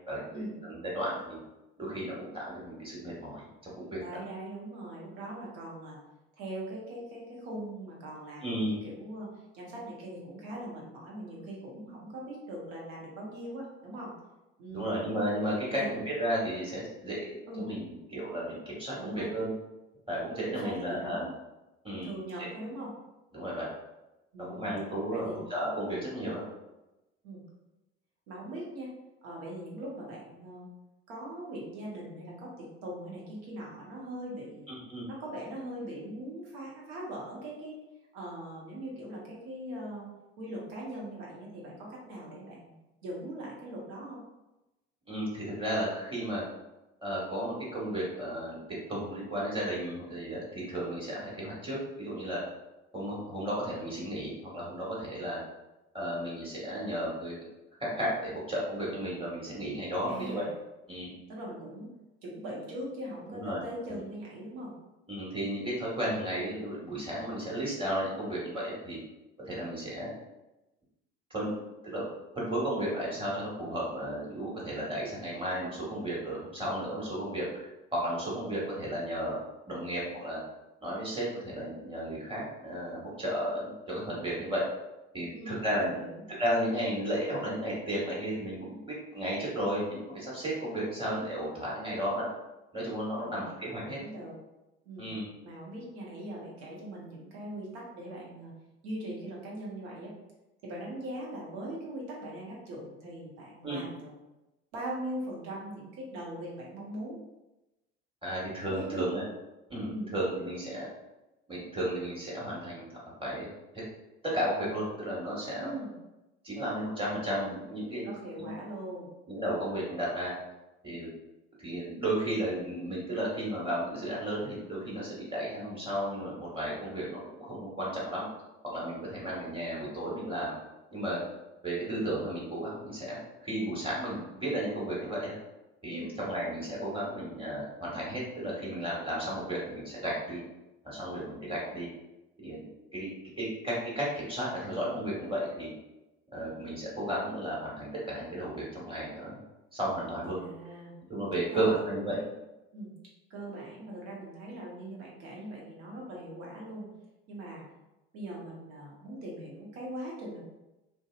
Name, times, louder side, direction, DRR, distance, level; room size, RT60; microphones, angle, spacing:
voice 1, 0.1-1.4 1.8-4.2 8.4-8.8 14.7-19.5 20.1-21.3 21.8-22.1 22.4-22.5 23.3-23.6 24.4-26.4 34.7-35.0 45.1-46.4 47.0-48.6 48.9-52.4 52.9-55.4 55.9-57.3 57.8-60.4 60.9-61.1 63.3-63.6 63.9-64.0 65.1-69.0 69.4-70.1 71.3-71.5 71.8-72.0 72.3-77.4 77.9-79.4 79.7-80.4 80.8-84.6 85.1-85.9 86.3-92.3 92.7-94.0 95.0-95.2 103.6-103.8 108.2-109.2 109.7-110.9 111.5-112.9 113.2-113.5 114.3-115.7 116.4-118.1 118.4-118.5 119.3-120.3 120.8-121.1 121.6-128.3 128.6-130.5 130.9-131.2 131.6-135.3 135.8-140.4 140.8-141.9 142.4-142.6 142.9-143.1 143.4-145.7 146.3-149.4 149.7-150.4 151.1-152.2, right 1 dB, 15° right, -6 dB, 1.5 m, -34 dB
voice 2, 4.0-6.0 6.4-9.3 9.5-14.1 14.6-15.0 15.8-15.9 17.5-17.7 19.0-19.3 20.4-21.3 22.0-22.9 24.3-24.7 25.1-25.4 27.2-27.4 28.3-28.9 29.2-30.7 31.1-34.7 35.1-37.8 38.1-40.1 40.4-42.7 43.0-44.2 60.0-60.5 61.3-61.9 62.2-64.7 85.3-85.6 85.9-86.2 93.2-94.4 94.8-95.1 95.4-98.5 98.8-100.1 100.6-104.1 104.7-107.2 108.6-109.2 109.9-110.1 115.6-115.9 118.0-119.1 135.9-136.1 150.3-150.9 151.5-152.3 152.7-152.9 153.3-156.9 157.3-157.6 158.1-160.4, right 1 dB, 75° right, -3 dB, 1.0 m, -41 dB
2.7 x 2.3 x 2.4 m, 0.98 s
hypercardioid pair, 65°, 31 cm